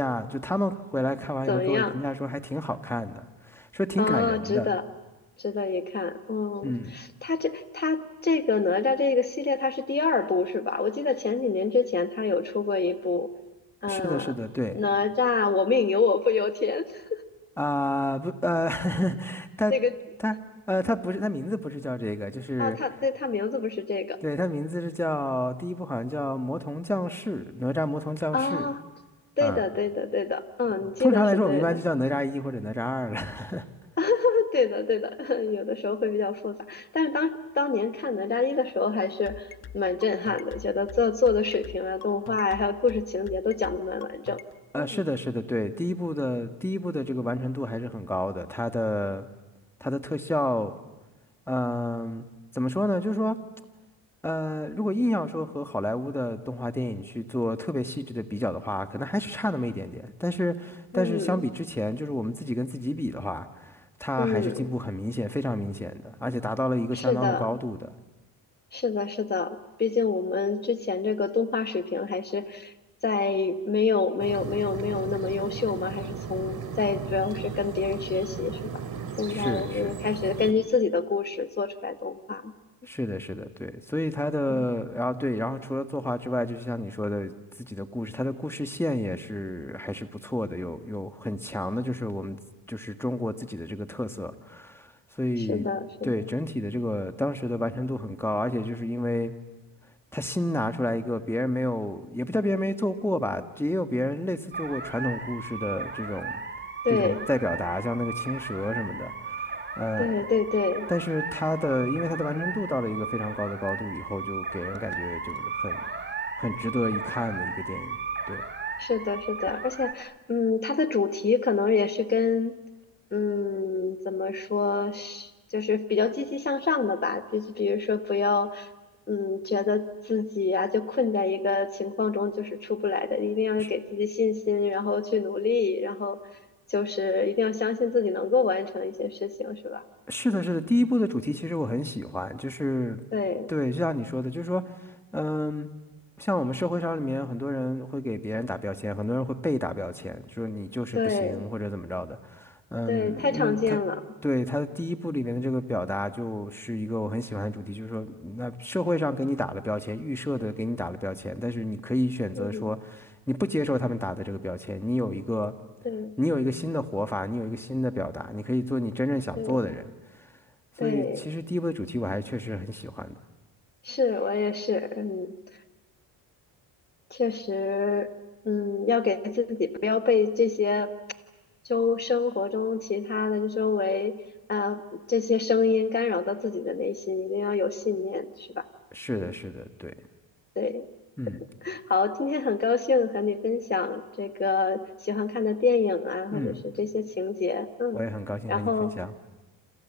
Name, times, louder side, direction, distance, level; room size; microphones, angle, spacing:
voice 1, 0.0-4.7 6.6-7.0 13.9-14.8 17.6-19.7 20.2-20.4 20.7-22.8 24.2-28.7 29.4-29.6 31.0-33.6 44.7-49.3 49.8-50.8 51.5-52.3 52.5-53.4 54.2-67.9 79.3-79.9 82.9-87.3 87.6-92.4 92.7-95.7 96.0-99.3 100.1-106.4 106.9-110.3 110.9-115.8 116.4-118.0 118.3-118.4 133.6-133.7 140.1-143.0 143.5-145.7 146.2-153.8 154.2-165.5 166.2-169.9 170.2-170.3 170.8-173.1 188.9-189.9 191.2-191.5 196.3-196.6 197.9-199.1, left 1 dB, 5° left, 1.7 m, -29 dB
voice 2, 1.5-2.0 4.0-4.8 5.4-13.3 13.8-14.3 14.7-17.2 19.7-19.9 22.6-24.2 28.3-28.8 29.4-31.8 34.0-39.5 39.7-44.4 44.7-45.0 60.9-61.4 64.2-64.6 66.9-67.5 68.7-72.7 73.0-78.7 79.2-82.5 84.5-84.6 95.5-96.3 106.8-107.2 110.0-110.9 118.8-122.6 123.1-128.7 129.1-136.2 136.7-139.8 143.1-143.5 150.9-151.4 152.9-154.0 162.4-162.7 165.8-166.2 169.4-169.7 170.8-171.2 173.8-175.4 177.1-178.1 178.4-180.9 181.7-184.2 184.5-188.6 189.2-189.3 190.6-190.8 191.6-198.0 198.5-199.0, left 5 dB, 20° left, 1.4 m, -26 dB
sound 1, 39.3-44.5, left 9 dB, 50° left, 1.3 m, -42 dB
sound 2, 74.2-80.5, right 6 dB, 50° right, 3.2 m, -36 dB
sound 3, 104.5-119.9, right 5 dB, 20° right, 1.8 m, -35 dB
28.5 x 27.5 x 7.5 m
cardioid pair, 105°, 47 cm